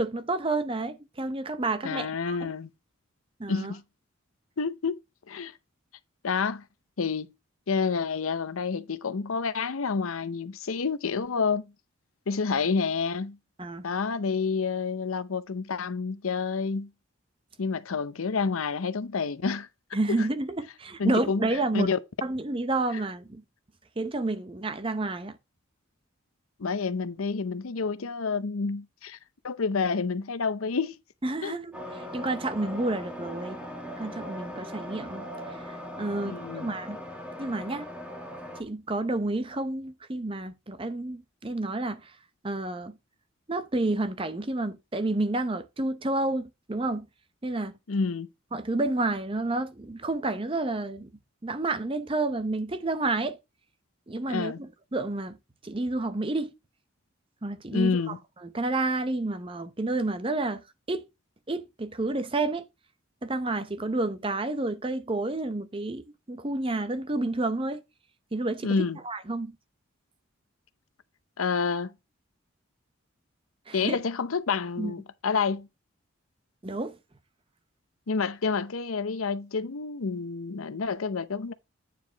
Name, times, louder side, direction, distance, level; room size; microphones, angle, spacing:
voice 1, 0.0-2.5 3.4-3.7 13.6-13.8 19.9-21.9 22.2-23.4 24.0-25.4 31.2-33.6 34.0-37.0 37.4-37.9 38.6-42.2 42.4-43.0 43.5-47.1 47.4-47.8 48.5-51.1 51.4-53.4 54.1-55.4 55.6-56.5 57.4-58.1 58.4-61.1 61.5-62.7 63.2-67.8 68.3-69.6 73.7-74.0 74.8-74.9 76.6-77.0, right 2 dB, 25° right, 0.7 m, -30 dB
voice 2, 1.8-2.7 3.5-3.8 4.6-4.9 5.3-5.5 6.2-6.6 7.0-7.3 7.7-11.7 12.3-13.4 13.8-16.9 17.6-19.7 21.0-21.4 21.7-22.0 22.9-23.0 26.6-29.2 29.4-31.0 31.4-31.6 36.3-36.7 47.9-48.3 54.3-54.6 57.7-58.2 68.6-69.0 71.4-71.9 73.7-75.7 78.1-81.5, left 5 dB, 90° left, 0.7 m, -29 dB
sound 1, 31.7-38.6, equal, 5° right, 1.7 m, -39 dB
9.4 x 4.7 x 4.0 m
head